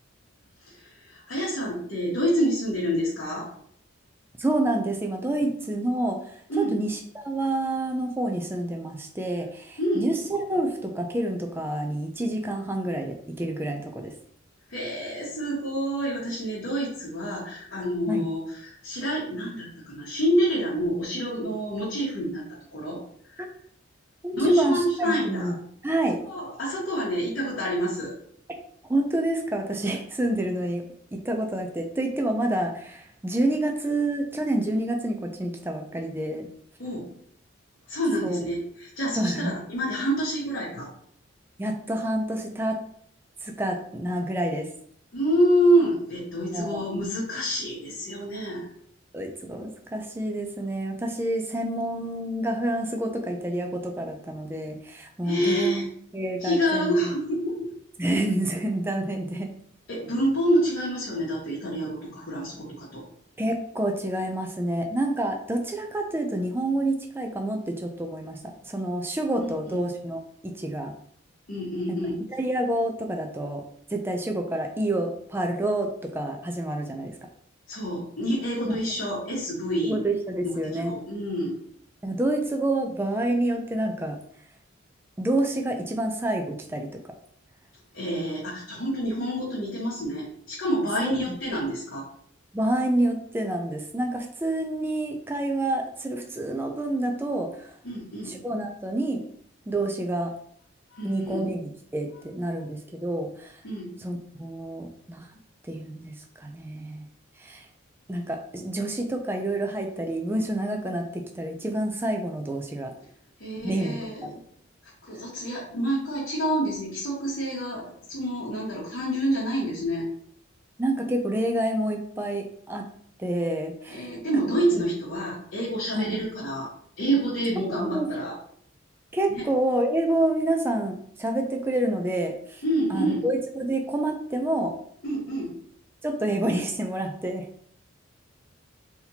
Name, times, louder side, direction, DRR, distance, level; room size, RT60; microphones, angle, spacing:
voice 1, 0.7-3.5 6.5-6.8 9.8-10.1 14.7-22.4 22.7-23.4 24.3-25.5 26.2-28.1 36.8-37.1 37.9-40.9 45.1-48.7 55.2-55.9 56.4-57.7 59.9-63.0 69.4-69.8 71.5-72.2 77.7-80.0 80.4-81.6 87.9-92.1 97.8-98.4 100.9-101.4 103.6-103.9 113.4-114.4 115.0-120.1 123.9-126.7 127.0-128.3 129.3-129.4 132.6-133.3 135.0-135.5, equal, 60° left, -8 dB, 1.1 m, -27 dB
voice 2, 4.4-14.1 18.1-18.3 23.4-23.5 24.2-25.5 25.8-26.3 28.5-28.6 28.9-30.8 31.1-36.5 38.2-38.4 39.1-39.5 41.6-42.9 43.4-44.7 46.5-46.8 49.1-57.1 58.0-59.5 63.4-70.9 71.9-72.0 72.3-73.6 73.9-77.2 78.6-78.8 79.8-80.9 82.0-84.2 85.2-87.0 91.0-91.4 92.5-97.7 98.2-99.2 99.7-100.4 101.0-103.6 104.0-105.3 105.7-107.1 107.4-107.7 108.1-112.9 113.6-114.3 120.8-122.8 123.2-124.1 124.4-124.6 125.9-126.2 127.6-128.1 129.1-132.6 132.9-134.8 136.0-137.5, right 1 dB, 10° right, 3 dB, 0.3 m, -28 dB
4.0 x 2.9 x 2.8 m, 0.64 s
head